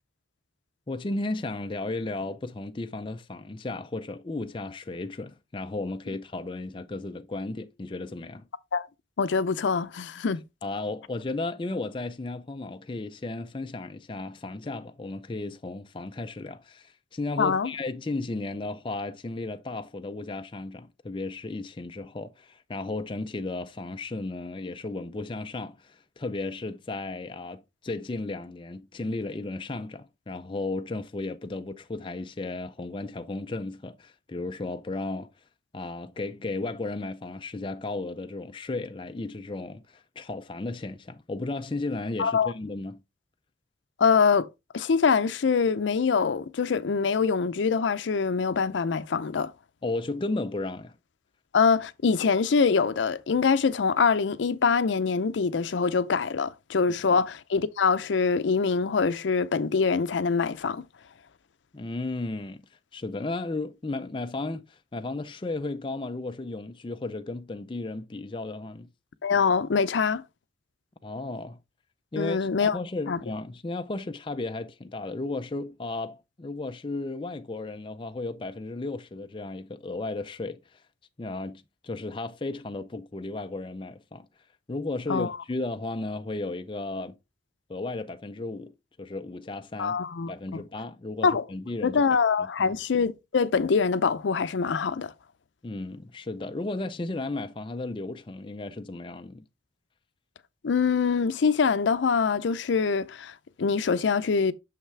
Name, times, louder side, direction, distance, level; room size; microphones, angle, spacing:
voice 1, 0.9-8.5 10.6-35.3 35.7-43.0 49.8-51.0 57.1-57.2 61.7-68.9 71.0-71.6 72.1-80.8 81.2-84.3 84.7-87.2 87.7-88.7 89.0-90.0 90.3-92.0 92.4-92.7 95.6-99.5, left 2 dB, 25° left, 0.4 m, -34 dB
voice 2, 9.2-10.4 17.4-17.7 42.2-42.5 44.0-44.5 44.7-49.5 51.5-60.9 69.2-70.2 72.2-72.8 73.1-73.2 85.1-85.4 89.8-90.6 91.2-91.4 91.8-95.1 100.6-104.5, left 5 dB, 85° left, 0.5 m, -24 dB
6.5 x 5.7 x 3.2 m
head